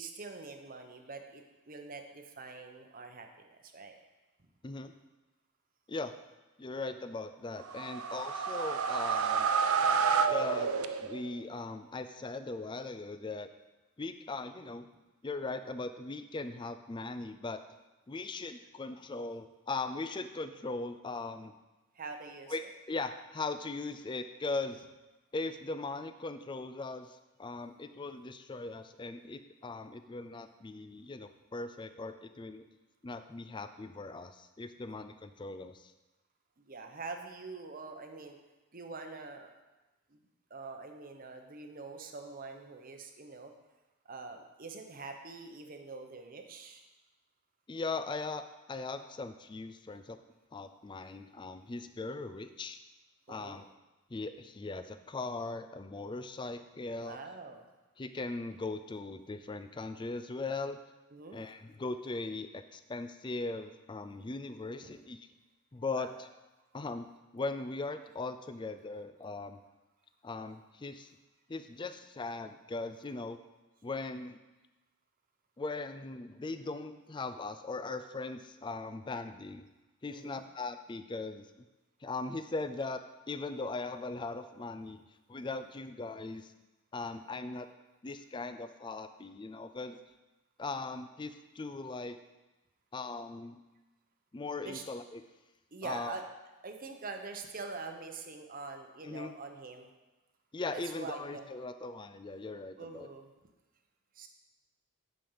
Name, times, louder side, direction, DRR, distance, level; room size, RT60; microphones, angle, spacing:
voice 1, 0.0-4.0 9.7-10.3 21.9-22.6 24.7-24.8 36.6-38.4 38.7-39.5 40.1-40.2 40.5-43.5 44.0-46.8 53.3-53.6 57.0-57.7 61.1-61.4 64.8-65.0 65.9-66.1 80.1-80.4 94.6-94.8 95.7-96.2 96.6-99.9 100.7-101.5 102.8-103.3 104.1-104.3, right 4 dB, 40° right, 5 dB, 0.8 m, -45 dB
voice 2, 6.6-9.5 10.3-10.7 11.0-13.5 14.0-14.9 15.2-17.6 18.1-21.5 22.5-22.6 22.9-24.8 25.3-32.7 33.0-35.9 47.7-50.2 50.5-52.8 53.3-53.6 54.1-57.2 58.0-60.8 61.3-65.3 65.7-66.3 66.7-67.1 67.3-69.6 70.2-71.2 71.5-73.4 73.8-74.4 75.6-79.7 80.0-81.7 82.0-83.0 83.3-86.5 86.9-87.7 88.0-90.0 90.6-92.2 92.9-93.6 94.3-95.2 95.8-96.1 99.0-99.3 100.5-103.1, left 3 dB, 20° left, 10 dB, 0.4 m, -39 dB
sound 1, 7.6-11.4, right 6 dB, 75° right, 0.5 m, -29 dB
8.7 x 5.2 x 5.5 m, 1.1 s
head